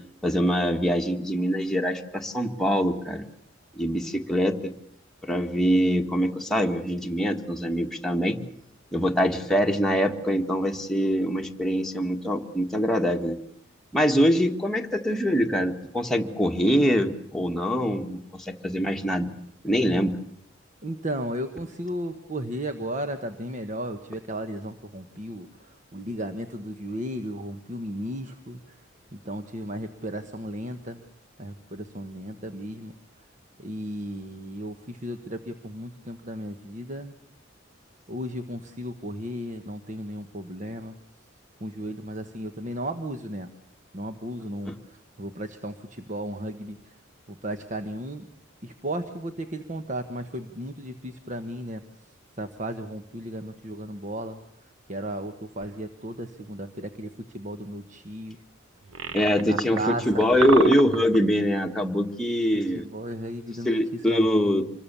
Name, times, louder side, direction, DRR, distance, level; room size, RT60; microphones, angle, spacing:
voice 1, 0.2-3.2 3.7-4.7 5.2-8.4 8.9-13.4 13.9-19.3 19.6-20.2 44.7-44.8 59.1-62.9 63.6-64.6, equal, ahead, 2 dB, 1.7 m, -24 dB
voice 2, 20.8-28.8 29.1-31.0 31.4-32.9 33.6-37.2 38.1-41.0 41.6-43.5 43.9-47.0 47.3-48.3 48.6-51.8 52.4-58.4 59.4-60.1 60.4-61.0 62.7-64.6, right 1 dB, 40° right, 7 dB, 1.3 m, -35 dB
sound 1, 55.6-55.8 58.8-59.8 60.2-61.2, right 4 dB, 90° right, 1.2 m, -27 dB
26.5 x 22.0 x 6.9 m, 0.71 s
head